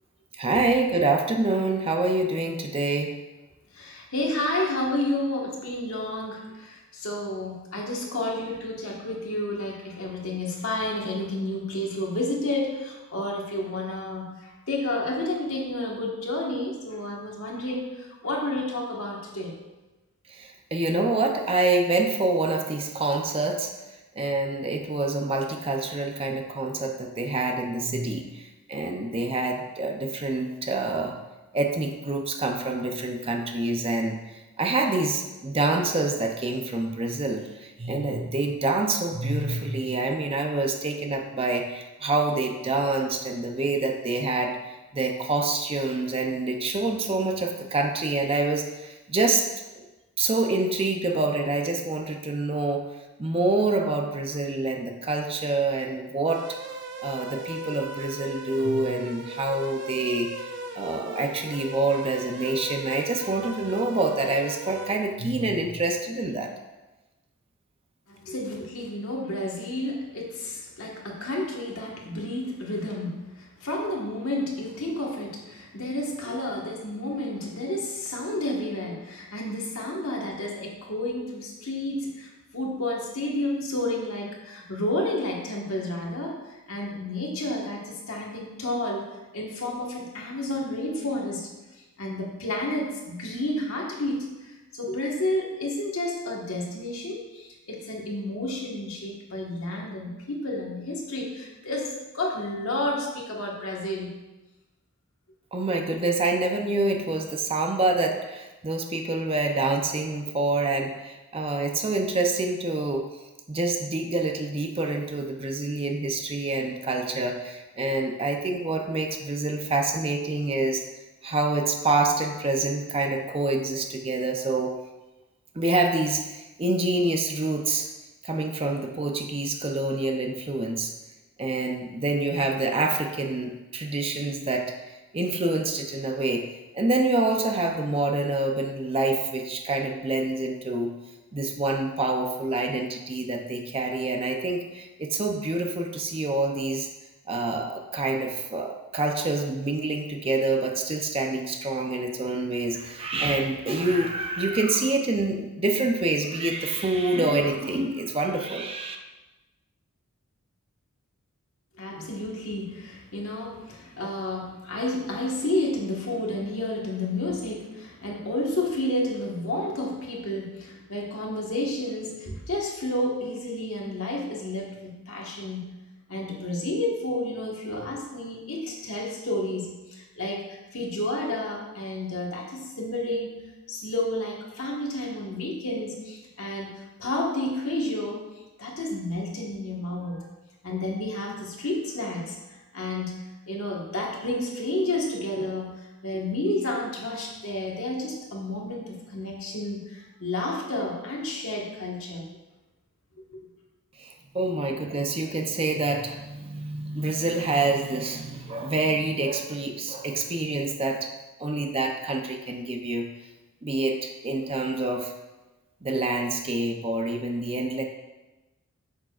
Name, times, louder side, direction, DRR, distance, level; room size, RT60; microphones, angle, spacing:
voice 1, 0.3-3.1 20.3-23.7 24.2-31.1 31.5-49.4 50.2-52.9 53.2-56.5 57.0-60.3 60.8-66.5 105.5-113.0 113.5-120.8 121.2-124.7 125.5-127.9 128.2-130.9 131.4-136.4 136.7-140.9 141.3-146.9 147.3-159.0 204.0-211.1 211.4-213.1 213.6-215.1 215.8-217.8, right 2 dB, 25° right, 3 dB, 0.6 m, -26 dB
voice 2, 3.7-19.5 68.1-89.0 89.3-91.5 92.0-104.1 161.8-175.7 176.1-183.4 183.7-188.2 188.6-190.2 190.6-202.2 203.3-203.4, left 1 dB, 70° left, -2 dB, 1.5 m, -31 dB
Single Mosquito Buzz, 56.3-64.9, right 2 dB, 55° right, 0.8 m, -37 dB
9.0 x 6.5 x 2.4 m, 1.1 s
head